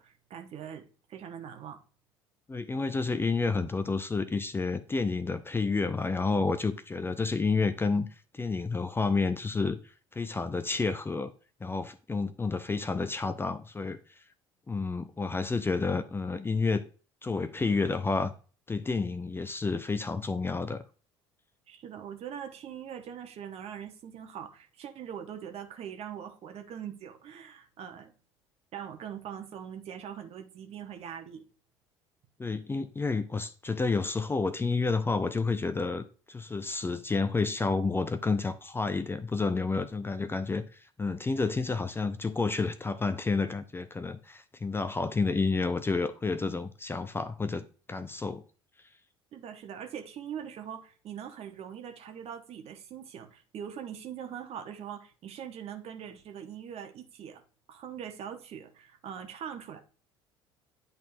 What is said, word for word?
感觉非常的难忘。对，因为这些音乐很多都是一些电影的配乐嘛，然后我就觉得这些音乐跟电影的画面就是非常的切合，然后用用的非常的恰当，所以嗯，我还是觉得呃，音乐作为配乐的话，对电影也是非常重要的。是的，我觉得听音乐真的是能让人心情好，甚至我都觉得可以让我活得更久，呃，让我更放松，减少很多疾病和压力。对，因因为我是觉得有时候我听音乐的话，我就会觉得就是时间会消磨的更加快一点。不知道你有没有这种感觉？感觉嗯，听着听着好像就过去了大半天的感觉。可能听到好听的音乐，我就有会有这种想法或者感受。是的，是的，而且听音乐的时候，你能很容易的察觉到自己的心情。比如说，你心情很好的时候，你甚至能跟着这个音乐一起哼着小曲，呃，唱出来。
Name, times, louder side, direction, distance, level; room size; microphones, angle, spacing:
voice 1, 0.0-1.8 21.7-28.1 28.7-31.4 49.3-57.4 57.7-59.8, right 8 dB, 50° right, 1.2 m, -42 dB
voice 2, 2.5-8.1 8.3-9.8 10.1-11.3 11.6-14.0 14.7-16.8 17.2-18.3 18.7-20.8 32.4-47.6 47.9-48.4, left 4 dB, 15° left, 0.5 m, -30 dB
10.5 x 4.0 x 2.7 m
figure-of-eight pair, 60°, 14 cm